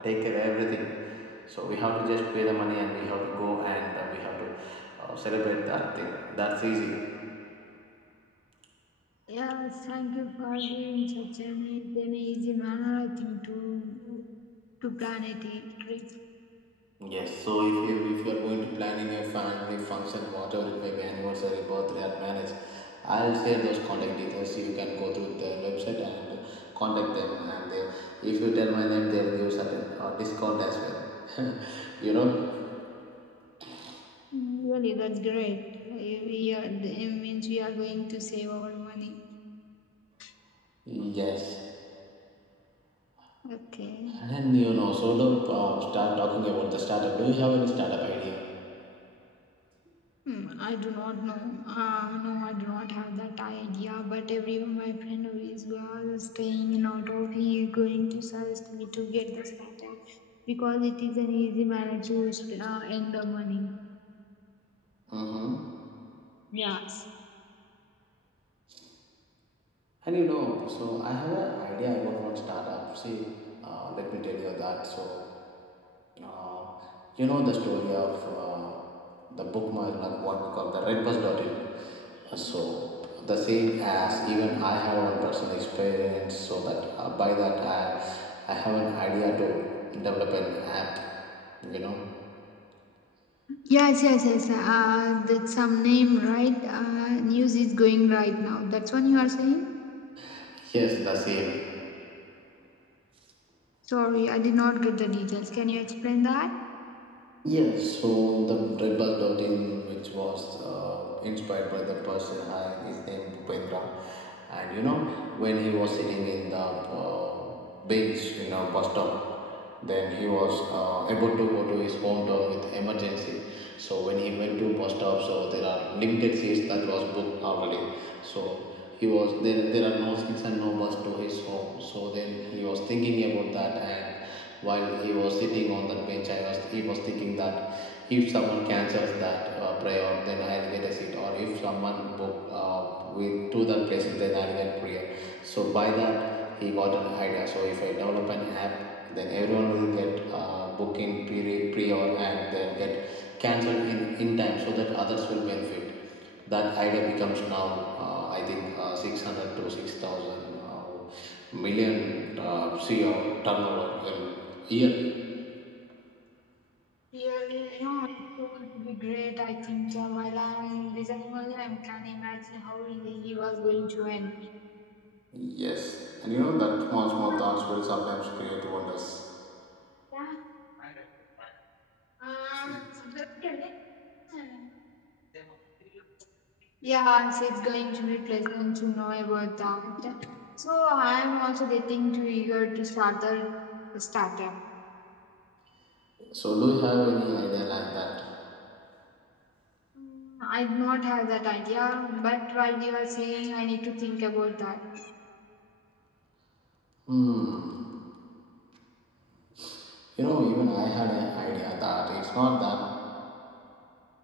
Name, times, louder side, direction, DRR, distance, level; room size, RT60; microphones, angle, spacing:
voice 1, 0.0-7.0 10.9-11.0 17.0-31.0 31.3-32.6 33.6-34.0 40.9-41.6 44.1-48.4 65.1-65.6 68.7-68.8 70.0-73.3 73.6-75.2 76.2-76.7 77.2-78.8 79.3-89.6 89.9-90.9 91.6-92.0 100.2-101.7 107.4-117.5 117.8-119.1 119.4-148.7 149.1-155.9 156.5-164.4 164.6-165.1 175.3-179.2 182.7-182.8 196.3-198.3 207.1-207.8 209.6-212.8, equal, 25° right, 0 dB, 0.7 m, -29 dB
voice 2, 9.3-14.2 14.8-16.1 34.3-39.2 40.2-40.3 43.4-44.2 50.3-60.0 60.5-63.7 66.5-66.9 82.4-82.5 93.5-99.7 103.9-106.5 167.1-174.3 177.3-177.4 180.1-180.4 180.8-181.1 181.4-181.5 182.2-183.7 184.3-184.7 185.3-185.5 185.9-186.0 186.8-190.2 190.6-193.5 193.9-194.6 200.0-205.1, left 6 dB, 75° left, 10 dB, 0.3 m, -29 dB
10.0 x 8.9 x 2.8 m, 2.7 s
head